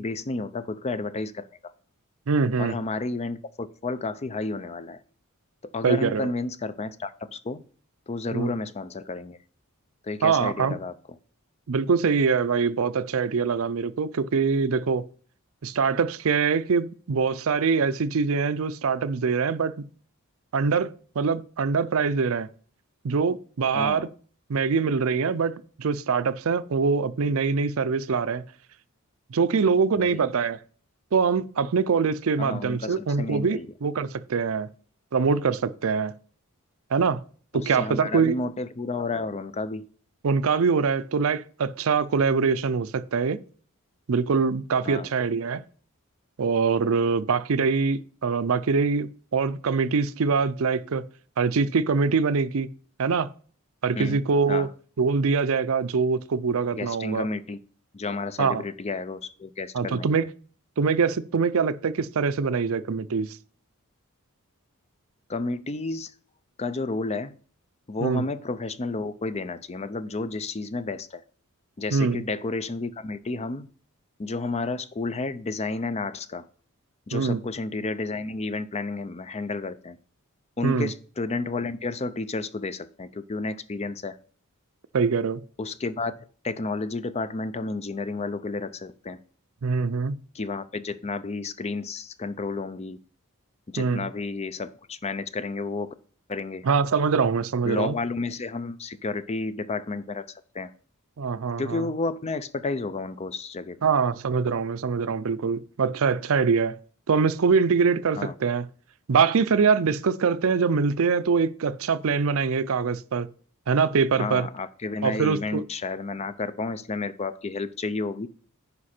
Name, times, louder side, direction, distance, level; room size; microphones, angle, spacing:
voice 1, 0.0-1.7 2.6-5.0 5.6-7.6 8.1-9.4 10.0-11.2 23.7-24.1 30.0-30.2 32.4-33.7 37.5-39.9 44.8-45.1 54.0-54.2 54.5-54.7 56.8-57.6 57.9-60.2 65.3-66.1 66.6-67.4 67.9-71.2 71.8-73.7 74.2-76.5 77.1-80.0 80.6-84.2 85.6-86.1 86.4-89.2 90.3-93.0 93.7-95.9 96.3-96.7 97.6-100.7 101.6-103.9 108.2-108.3 114.2-118.3, left 3 dB, 30° left, 0.5 m, -31 dB
voice 2, 2.3-2.7 5.8-6.3 8.3-8.5 10.2-10.8 11.7-15.1 15.6-19.8 20.5-22.5 23.0-24.1 24.5-25.5 25.8-28.4 29.3-30.6 31.1-34.7 35.1-36.1 36.9-37.2 37.5-38.3 40.2-43.4 44.1-45.6 46.4-51.0 51.4-52.7 53.0-53.3 53.8-54.7 55.0-57.3 58.4-58.6 59.7-60.2 60.8-63.3 68.0-68.2 71.9-72.2 77.1-77.4 80.6-80.9 84.9-85.4 89.6-90.2 93.8-94.1 96.6-97.9 101.2-101.9 103.8-106.8 107.1-108.7 109.1-113.3 113.7-114.5 115.0-115.6, right 5 dB, 65° right, 0.5 m, -24 dB
9.6 x 5.2 x 4.3 m
head